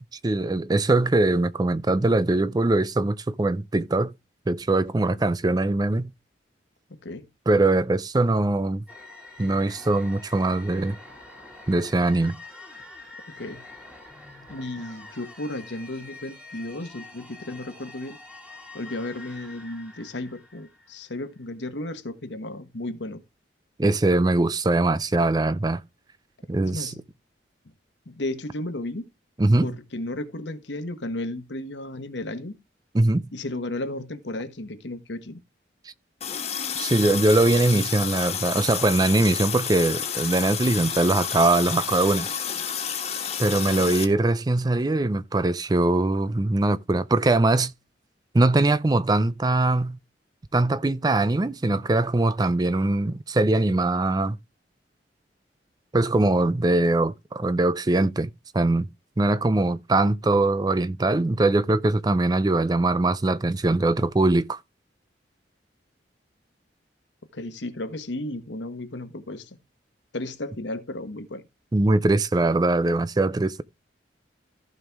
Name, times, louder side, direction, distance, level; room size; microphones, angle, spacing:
voice 1, 0.2-4.1 4.5-6.1 7.5-8.8 9.4-11.0 11.7-12.4 23.8-25.8 26.5-26.9 29.4-29.8 32.9-33.3 36.8-42.3 43.4-47.7 48.3-50.0 50.5-54.4 55.9-58.9 59.2-64.6 71.7-73.6, right 2 dB, 20° right, 0.4 m, -22 dB
voice 2, 6.9-7.3 13.3-13.6 14.5-18.2 18.7-23.2 26.6-27.0 28.0-29.1 29.6-32.6 33.3-35.4 67.3-69.6 70.1-71.4, left 1 dB, 80° left, 1.3 m, -34 dB
sound 1, 8.9-21.4, left 3 dB, 5° right, 2.1 m, -46 dB
Water tap faucet, 36.2-44.0, left 8 dB, 35° left, 1.5 m, -30 dB
14.5 x 5.4 x 3.5 m
head